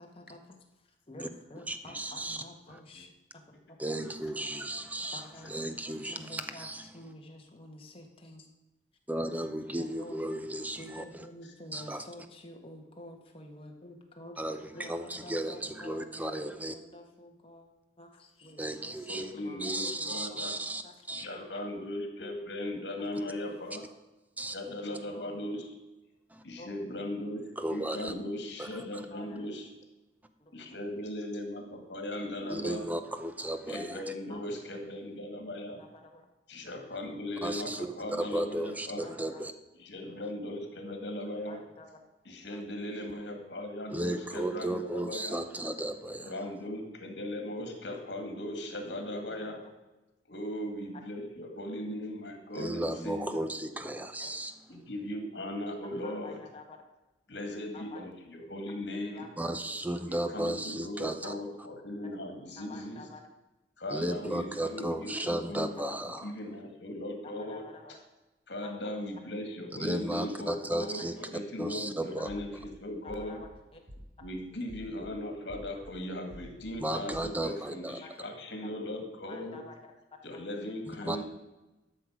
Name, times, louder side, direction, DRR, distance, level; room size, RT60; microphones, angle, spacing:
voice 1, 0.0-3.8 5.1-6.7 6.9-8.5 9.7-10.4 10.8-17.7 18.0-21.6 23.5-23.6 24.9-25.6 26.6-26.8 29.1-29.5 30.4-30.5 32.4-32.5 34.3-34.4 35.8-36.3 39.0-39.4 41.5-41.9 49.3-49.5 54.2-54.3 55.8-56.8 57.7-58.0 59.1-59.5 62.6-63.2 67.2-68.0 68.6-68.7 71.0-71.1 72.2-72.3 73.0-73.8 78.0-78.1 78.6-78.7 79.3-79.8, left 1 dB, 30° left, 2 dB, 1.5 m, -49 dB
voice 2, 1.7-2.4 2.7-2.8 3.8-5.2 5.5-6.8 9.1-11.0 11.7-12.1 14.4-16.8 18.6-19.3 19.6-21.2 24.4-24.6 26.3-26.4 27.6-28.1 28.6-29.0 32.5-34.0 37.4-39.5 43.9-46.3 52.5-54.5 59.4-61.3 63.9-66.3 69.7-71.1 71.6-72.3 76.8-78.0 81.0-81.2, right 1 dB, 10° right, 8 dB, 0.6 m, -35 dB
voice 3, 19.1-20.5 21.1-23.8 24.5-25.7 26.4-27.4 27.7-29.7 30.5-32.8 33.7-35.8 36.5-39.1 39.8-41.6 42.3-45.4 46.3-49.6 50.3-53.4 54.7-56.4 57.3-59.3 60.1-63.0 63.8-65.7 66.0-67.6 68.5-73.4 74.2-79.6 80.2-81.2, left 1 dB, 75° left, 4 dB, 2.1 m, -38 dB
sound 1, 72.3-72.7 73.1-73.5 73.9-74.3 74.7-75.1 75.5-75.9 76.3-76.7 77.1-77.3, equal, 50° right, 1.2 m, -48 dB
12.0 x 6.5 x 5.1 m, 1.0 s
head